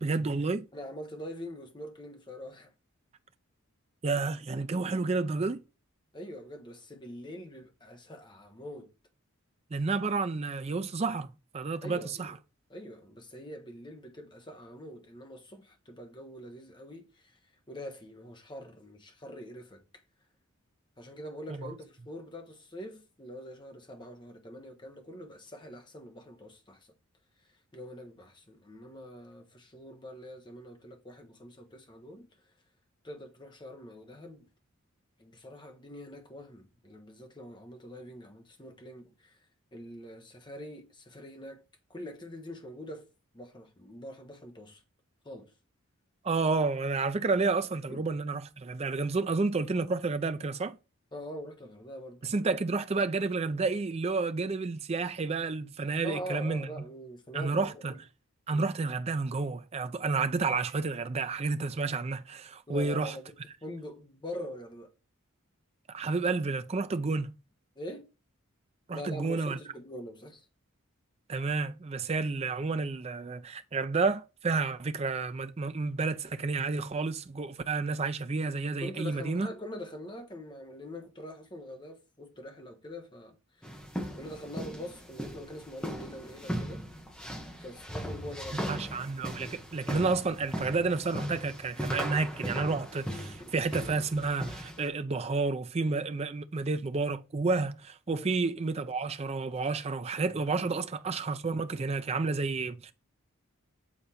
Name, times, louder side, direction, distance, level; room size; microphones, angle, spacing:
voice 1, 0.0-0.6 4.0-5.6 9.7-12.3 21.5-21.7 46.2-50.8 52.2-56.7 57.3-57.9 58.5-63.2 65.9-67.3 68.9-69.6 71.3-79.5 88.7-102.9, right 4 dB, 30° right, 0.4 m, -30 dB
voice 2, 0.7-2.7 6.1-8.9 11.8-12.3 12.7-17.4 17.7-20.0 21.0-26.9 27.7-32.3 33.0-34.5 35.2-39.4 39.7-41.6 41.9-43.1 43.3-44.8 45.2-45.5 47.9-48.1 51.1-52.3 56.0-58.0 62.7-64.9 67.8-68.1 68.9-70.5 78.8-83.8 84.1-86.9 87.6-89.1 93.4-93.5 98.1-98.3 100.6-100.9, left 1 dB, 20° left, 1.0 m, -44 dB
sound 1, 83.6-94.9, equal, 5° left, 1.2 m, -38 dB
7.4 x 3.8 x 4.2 m
head